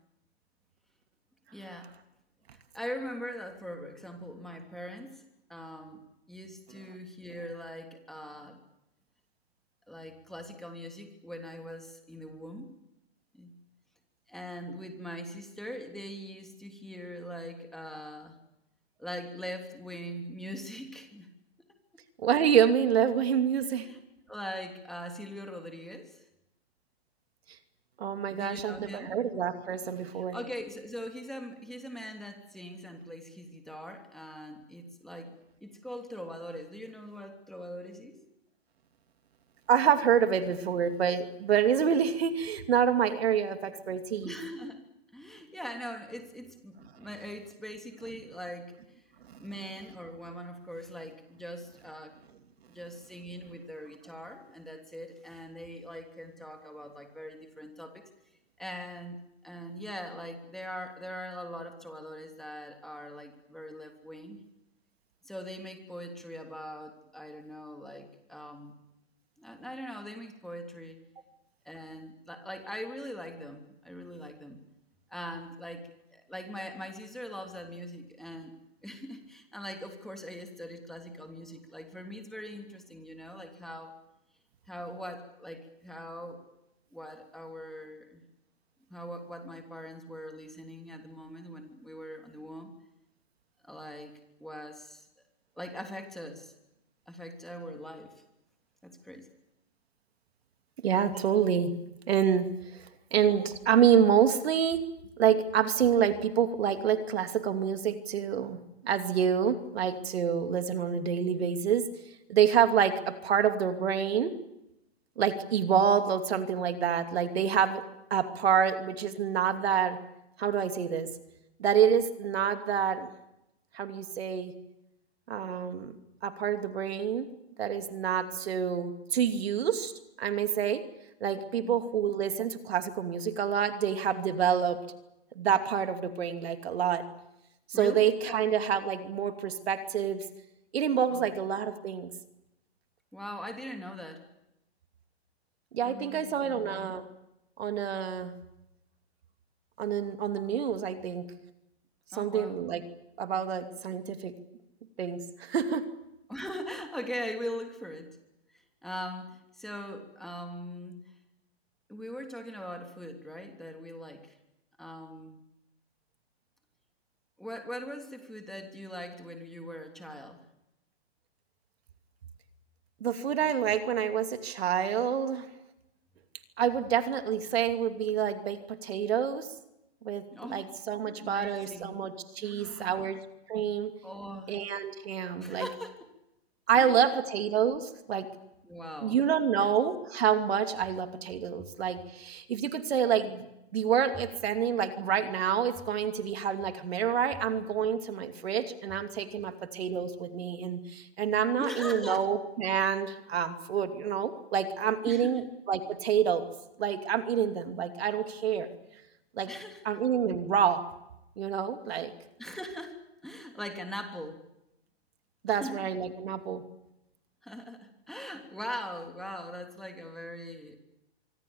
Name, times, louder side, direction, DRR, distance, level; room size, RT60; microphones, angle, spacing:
voice 1, 1.5-1.9 2.5-5.2 5.5-6.0 6.3-8.6 9.9-12.7 13.3-13.5 14.3-18.4 19.0-21.3 23.5-24.0 24.3-26.3 28.3-29.1 30.1-35.3 35.6-38.2 44.2-44.8 45.1-49.0 49.4-52.1 52.7-58.1 58.6-59.2 59.4-64.4 65.2-68.7 69.4-71.0 71.6-74.6 75.1-78.5 78.8-83.9 84.7-86.4 86.9-88.2 88.9-92.7 93.6-94.1 94.4-95.1 95.6-96.5 97.1-98.2 98.8-99.3 131.6-131.7 137.7-138.4 141.1-141.4 143.1-144.3 145.8-146.9 152.1-152.6 156.3-158.2 158.5-161.1 161.9-164.4 164.8-165.4 167.4-170.4 180.3-180.7 181.0-181.9 182.4-183.0 184.0-184.6 185.4-186.1 186.7-187.1 188.6-189.2 189.6-189.7 201.5-202.2 205.0-205.4 209.5-209.8 211.9-212.0 212.4-214.4 215.5-215.9 217.4-220.8, equal, ahead, 4 dB, 3.1 m, -42 dB
voice 2, 22.2-23.9 28.0-30.4 39.7-44.3 100.8-101.7 102.1-102.8 103.1-104.8 105.2-111.8 112.3-114.3 115.2-117.8 118.1-120.0 120.4-121.1 121.6-123.1 123.7-124.5 125.3-126.0 126.2-127.3 127.6-129.9 130.2-130.8 131.2-134.8 135.4-137.0 137.7-140.2 140.7-142.1 145.7-147.0 147.6-148.3 149.8-151.3 152.1-152.8 153.2-154.3 155.0-155.9 173.0-175.5 176.6-179.5 180.0-180.2 180.5-183.2 183.5-183.9 184.5-185.7 186.7-188.3 189.0-205.4 205.7-206.5 206.8-208.7 209.4-209.5 209.8-210.8 211.4-212.1 215.4-216.6, right 8 dB, 65° right, 8 dB, 2.7 m, -27 dB
25.0 x 25.0 x 7.2 m, 0.87 s
hypercardioid pair, 135°, 33 cm